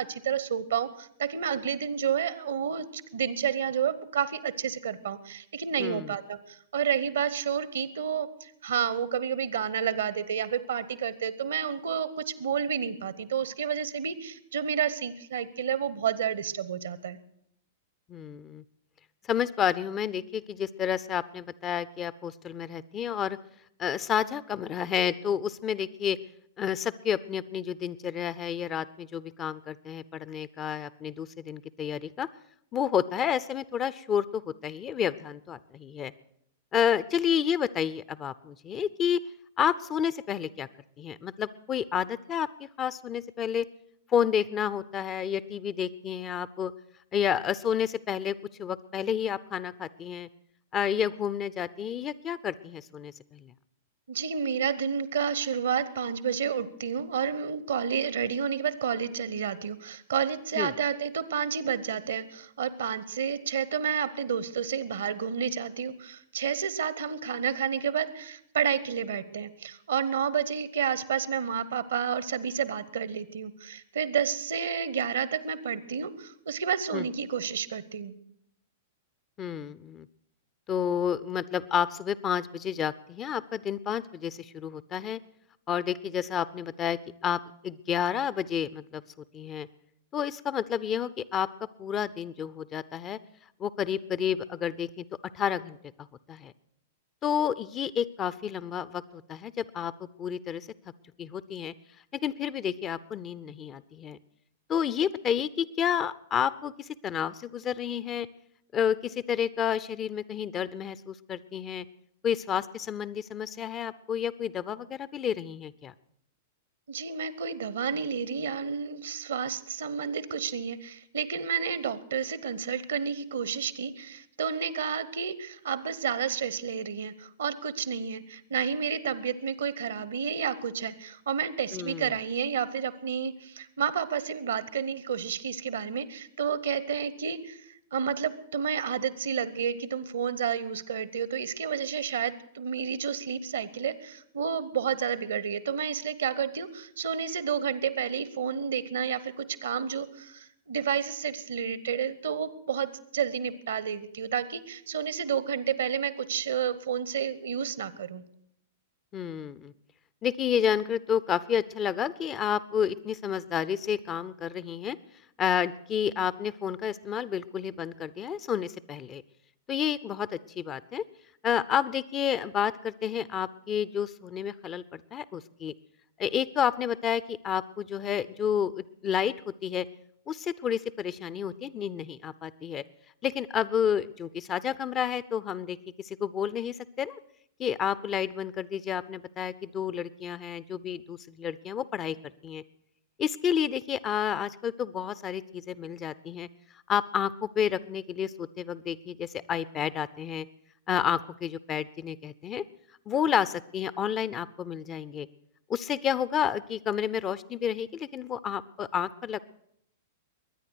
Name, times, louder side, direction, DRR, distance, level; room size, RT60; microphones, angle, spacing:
voice 1, 0.0-17.2 54.1-78.1 116.9-137.6 137.9-158.2, right 7 dB, 65° right, 18 dB, 1.0 m, -30 dB
voice 2, 5.8-6.1 18.1-18.6 19.3-23.4 23.8-26.2 26.6-32.3 32.7-36.1 36.7-39.2 39.6-40.7 41.0-43.7 44.1-46.7 47.1-50.3 50.7-53.5 60.5-60.7 76.9-77.1 79.4-80.1 80.7-85.2 85.7-89.0 89.3-89.7 90.1-91.5 91.8-93.2 93.6-95.0 95.3-95.8 96.3-96.5 97.2-99.9 100.2-100.7 101.2-101.7 102.2-104.2 104.7-108.3 108.7-111.8 112.2-115.9 131.7-132.1 159.1-159.7 160.2-165.0 165.4-169.2 169.7-171.0 171.4-175.7 176.2-179.9 180.3-182.8 183.2-187.2 187.6-192.2 192.4-192.6 193.2-196.5 196.9-200.5 200.9-202.6 203.1-205.3 205.7-209.4, left 8 dB, 25° left, 17 dB, 0.6 m, -30 dB
22.5 x 9.8 x 6.2 m, 0.71 s
figure-of-eight pair, 100°, 0 cm